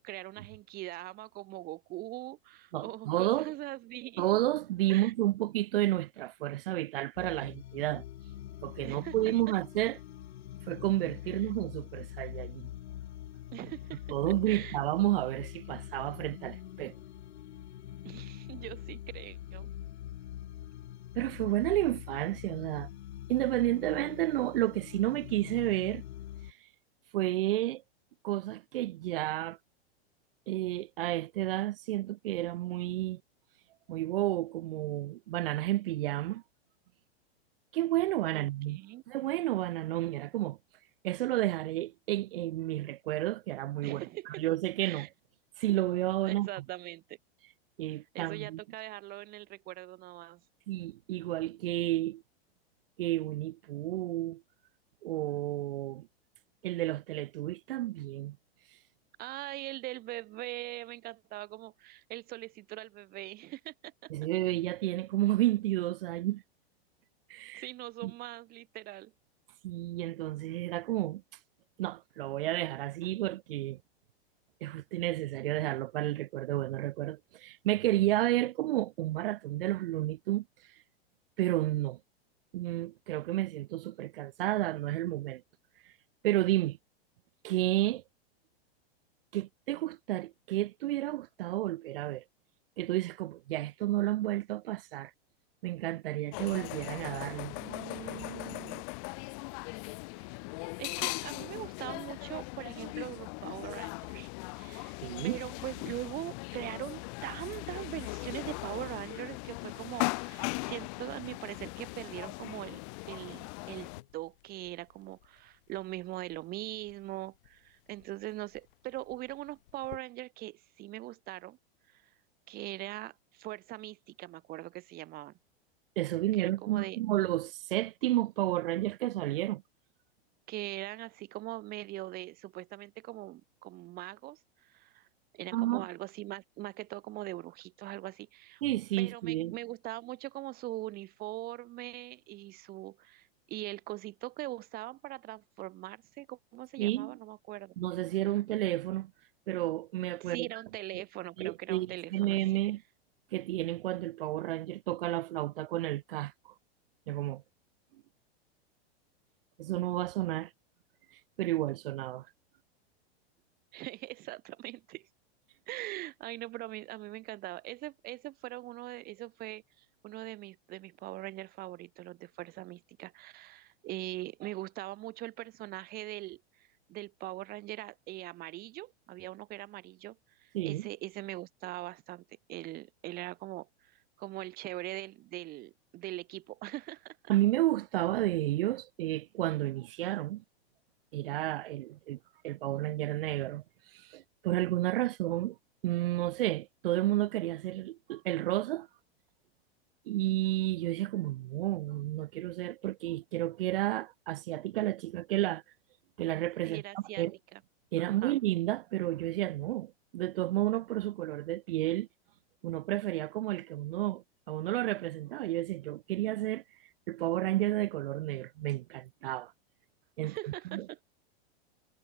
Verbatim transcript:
crear una Genkidama como Goku No, o todos, cosas así. todos dimos un poquito de nuestra fuerza vital para la entidad. Lo que no pudimos hacer fue convertirnos en Super Saiyajin. Todos gritábamos a ver si pasaba frente al espejo. Yo sí creo. Pero fue buena la infancia, o sea, independientemente, no, lo que sí no me quise ver fue cosas que ya eh, a esta edad siento que era muy, muy bobo, como bananas en pijama. Qué bueno, Ok. bananón, qué bueno, bananón. Era como, eso lo dejaré en, en mis recuerdos, que era muy bueno, pero yo sé que no. Si lo veo ahora, Exactamente. eh, Eso ya también, toca dejarlo en el recuerdo nomás. sí, igual que, que Winnie Pooh o el de los Teletubbies también. Ay, el del bebé, me encantaba como el solecito era el bebé. Ese bebé ya tiene como veintidós años. Si no son más, literal. Sí, entonces era como, no, lo voy a dejar así porque es justo y necesario dejarlo para el recuerdo, bueno recuerdo. Me quería ver como un maratón de los Looney Tunes, pero no. Mm, Creo que me siento súper cansada, no es el momento. Pero dime, ¿qué, qué te gustaría, qué te hubiera gustado volver a ver? Que tú dices como, ya esto no lo han vuelto a pasar. Me encantaría que volvieran a darlo. Es que a mí me gustaba mucho, por ejemplo, los Power Rangers. Sí, Pero pues luego crearon tantas versiones de Power Rangers que fue como, siento a mi parecer que perdieron como el, el, el toque, era como lo mismo de lo mismo. Entonces, no sé, pero hubieron unos Power Rangers que sí me gustaron, que era Fuerza Mística, me acuerdo que se llamaban, eso que eran vinieron como siendo de, como los séptimos Power Rangers que salieron. que eran así como medio de, supuestamente como, como magos, eran como Ajá. algo así, más, más que todo como de brujitos, algo así. Sí, sí, Pero me, sí. me gustaba mucho como su uniforme y su y el cosito que usaban para transformarse, ¿cómo se llamaba? Sí, No me acuerdo. no sé si era un teléfono, pero me acuerdo Sí, era un teléfono, creo de, que era un de ese teléfono, sí. meme que tienen cuando el Power Ranger toca la flauta con el casco. Yo como, eso no va a sonar, pero igual sonaba. Exactamente. Ay, no, pero a mí, a mí me encantaba. Ese, ese fueron uno de, eso fue uno de mis, de mis Power Rangers favoritos, los de Fuerza Mística. Eh, me gustaba mucho el personaje del, del Power Ranger a- eh, amarillo. Había uno que era amarillo. Sí, Ese, ese me gustaba bastante. Él, él era como, como el chévere del, del, del equipo. a mí me gustaba de ellos eh, cuando iniciaron, era el, el, el Power Ranger negro. Por alguna razón, no sé, todo el mundo quería ser el, el rosa y yo decía como, no, no quiero ser, porque creo que era asiática la chica que la, que la Sí, era representaba, era asiática. era muy Ajá. linda, pero yo decía, no, de todos modos uno por su color de piel, uno prefería como el que uno, a uno lo representaba. Yo decía, yo quería ser el Power Ranger de color negro, me encantaba. Entonces,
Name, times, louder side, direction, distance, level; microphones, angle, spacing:
voice 1, 0.0-4.3 4.9-5.1 8.8-9.3 13.5-14.0 14.5-14.8 18.0-19.7 38.3-39.0 43.8-44.4 44.8-45.1 46.2-47.2 47.9-50.4 59.2-64.1 67.5-69.1 97.6-98.8 100.2-100.3 100.8-104.3 104.5-105.0 105.2-112.8 113.1-121.6 121.9-122.0 122.5-125.3 126.4-127.0 130.5-135.1 135.3-138.6 139.0-147.8 150.2-152.6 163.7-165.1 165.7-176.4 176.9-183.7 184.2-187.2 206.6-207.2 207.5-207.6 208.0-208.4 220.2-221.0, right 18 dB, 30° right, 3.4 m, -42 dB
voice 2, 2.7-3.5 4.2-8.0 8.6-10.0 10.7-12.7 14.1-16.9 21.2-22.9 23.3-26.0 27.1-27.8 28.2-29.6 30.5-33.2 33.9-36.4 37.7-38.8 39.1-40.6 41.0-44.1 44.4-45.1 45.6-46.5 47.8-48.6 50.7-52.2 53.0-54.4 55.0-56.1 56.6-58.4 64.1-66.4 67.3-67.7 68.0-68.1 69.6-71.2 71.8-73.8 74.6-80.4 81.4-82.0 82.5-85.4 86.2-86.8 87.4-88.0 89.3-92.2 92.8-95.1 95.6-97.5 105.0-105.4 126.0-129.6 135.5-135.9 138.6-139.6 146.8-147.2 147.8-149.1 149.5-150.5 150.9-151.0 151.4-152.8 153.3-156.5 157.1-157.4 159.6-160.5 161.4-162.2 180.5-180.9 187.3-190.4 191.1-192.2 192.4-193.6 194.1-195.5 195.8-198.9 200.1-205.6 206.2-207.3 207.9-212.1 212.6-216.6 217.1-219.5 220.2-220.8, right 15 dB, 60° right, 1.3 m, -31 dB
sound 1, 7.2-26.5, left 12 dB, 90° left, 1.1 m, -44 dB
sound 2, 96.3-114.0, left 37 dB, 30° left, 0.7 m, -39 dB
sound 3, 112.4-120.0, left 16 dB, 60° left, 7.3 m, -60 dB
supercardioid pair, 160°, 32 cm